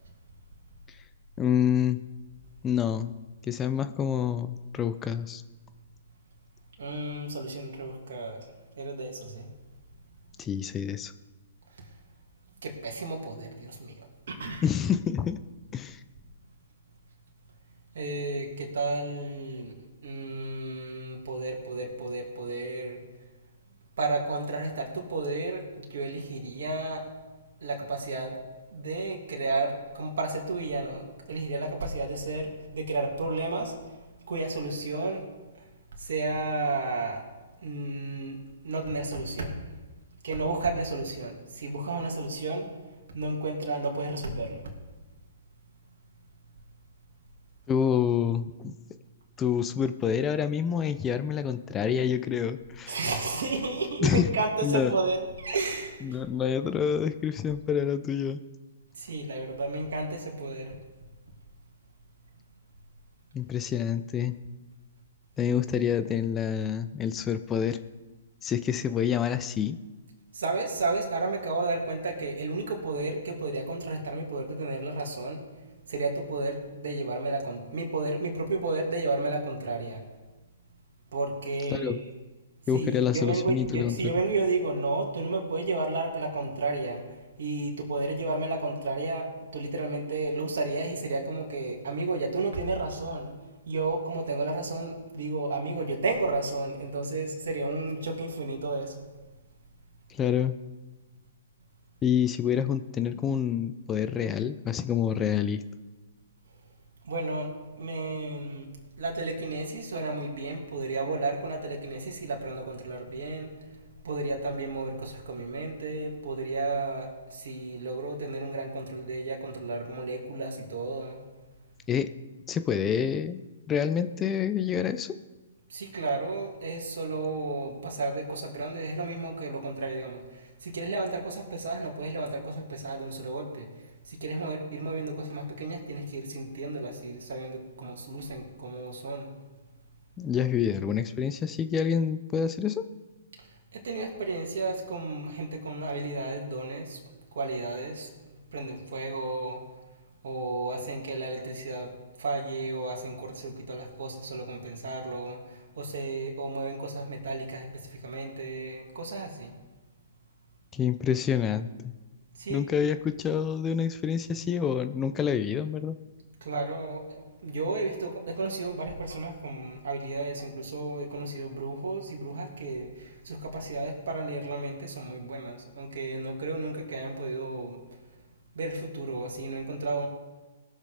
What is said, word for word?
Mm, no, que sean más como rebuscadas. Mmm, solución rebuscada. Eres de eso, sí. Sí, soy de eso. Qué pésimo poder, Dios mío. Eh, ¿Qué tal? Mm, poder, poder, poder, poder. Para contrarrestar tu poder, yo elegiría la capacidad de crear, como para ser tu villano, elegiría la capacidad de ser, de crear problemas cuya solución sea mm, no tener solución. Que no buscarle solución. Si buscas una solución, no encuentras, no puedes resolverlo. Tu, tu superpoder ahora mismo es llevarme la contraria, yo creo. Sí, me encanta ese No, poder. no, no hay otra descripción para lo tuyo. Sí, la verdad me encanta ese poder. Impresionante. A mí me gustaría tener la- el superpoder. Si es que se puede llamar así. ¿Sabes? ¿Sabes? Ahora me acabo de dar cuenta que el único poder que podría contrarrestar mi poder de tener la razón sería tu poder de llevarme la con mi poder, mi propio poder de llevarme la contraria. Claro, Porque yo buscaría si la yo vengo solución y y tú yo- la si yo contraria. vengo y yo digo, no, tú no me puedes llevar la, la contraria y tu poder es llevarme la contraria, tú literalmente lo usarías y sería como que, amigo, ya tú no tienes razón. Yo, como tengo la razón, digo, amigo, yo tengo razón. Entonces sería un choque infinito de eso. Claro. Y si pudieras un- tener como un poder real, así como realista. Bueno, me, la telequinesis suena muy bien. Podría volar con la telequinesis si la aprendo a controlar bien. Podría también mover cosas con mi mente. Podría, si logro tener un gran control de ella, controlar moléculas y todo. Eh, ¿se puede realmente llegar a eso? Sí, claro, es solo pasar de cosas grandes. Es lo mismo que lo contrario, digamos. Si quieres levantar cosas pesadas, no puedes levantar cosas pesadas de un solo golpe. Si quieres mover, ir moviendo cosas más pequeñas, tienes que ir sintiéndolas, ir sabiendo cómo lucen, cómo son. ¿Ya has vivido alguna experiencia así que alguien pueda hacer eso? He tenido experiencias con gente con habilidades, dones, cualidades, prenden fuego o hacen que la electricidad falle o hacen cortocircuito a las cosas solo con pensarlo o se o mueven cosas metálicas específicamente, cosas así. Qué impresionante. Sí, Nunca había escuchado de una experiencia así o nunca la he vivido, en verdad. claro, yo he visto, he conocido varias personas con habilidades, incluso he conocido brujos y brujas que sus capacidades para leer la mente son muy buenas, aunque no creo nunca que hayan podido ver el futuro o así, no he encontrado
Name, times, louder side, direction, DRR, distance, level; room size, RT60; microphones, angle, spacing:
voice 1, 1.4-2.0 2.6-3.2 3.4-5.4 10.4-11.1 14.6-15.4 15.7-16.0 47.7-48.7 49.4-53.0 54.0-54.3 54.6-54.9 56.0-58.4 63.3-64.4 65.4-67.8 68.4-69.8 81.7-82.0 82.7-84.0 100.1-100.6 102.0-105.6 121.9-122.1 122.5-123.4 123.7-125.1 140.2-142.9 160.7-161.9 162.5-166.0, left 8 dB, 20° left, 11 dB, 0.6 m, -27 dB
voice 2, 6.8-8.5 8.8-9.5 12.6-14.6 17.9-23.0 24.0-27.1 27.6-28.4 28.7-35.2 36.0-37.2 37.6-38.4 38.6-39.7 40.2-42.7 43.1-44.6 52.9-56.2 59.0-60.7 70.3-75.4 75.9-80.0 81.1-82.1 82.7-87.0 87.4-93.3 93.7-99.0 107.0-108.7 109.0-113.5 114.0-121.2 125.7-133.7 134.0-139.3 143.4-147.0 147.3-148.1 148.5-149.6 150.2-151.9 152.2-159.5 162.3-162.6 166.4-177.8 178.5-180.1, right 3 dB, 70° right, 0 dB, 2.4 m, -32 dB
19.5 x 6.6 x 4.9 m, 1.2 s
hypercardioid pair, 130°, 0 cm